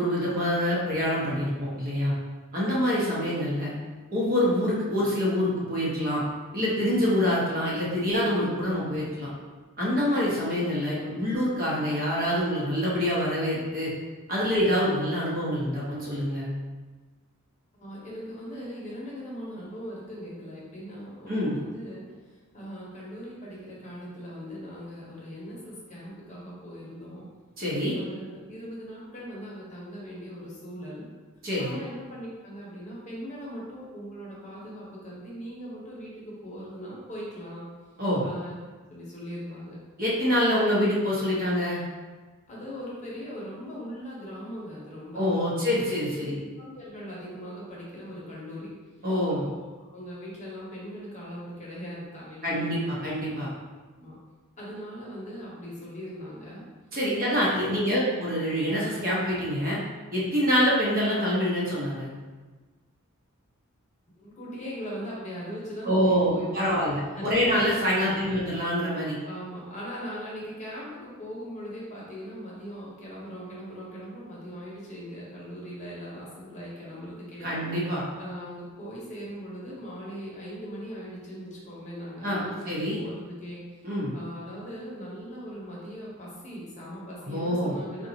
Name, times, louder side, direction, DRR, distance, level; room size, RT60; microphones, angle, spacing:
voice 1, 0.0-2.1 2.5-3.7 4.1-6.2 6.5-9.3 9.8-13.9 14.3-16.5 21.3-21.6 27.6-27.9 31.4-31.8 38.0-38.2 40.0-41.8 45.1-46.4 49.0-49.4 52.4-53.5 56.9-59.8 60.1-62.1 65.8-69.2 77.4-78.0 82.2-83.0 83.8-84.1 87.3-87.7, equal, 40° right, -6 dB, 0.8 m, -26 dB
voice 2, 17.8-22.1 22.5-27.3 27.9-31.1 31.6-37.7 38.2-38.6 38.9-39.8 40.5-40.9 42.5-45.8 46.1-48.7 49.3-52.9 54.0-54.2 54.6-56.6 57.1-57.5 64.2-67.4 67.9-68.3 69.2-77.5 78.2-83.6 84.1-88.1, equal, 35° left, -6 dB, 0.8 m, -40 dB
3.8 x 2.3 x 2.7 m, 1.3 s
head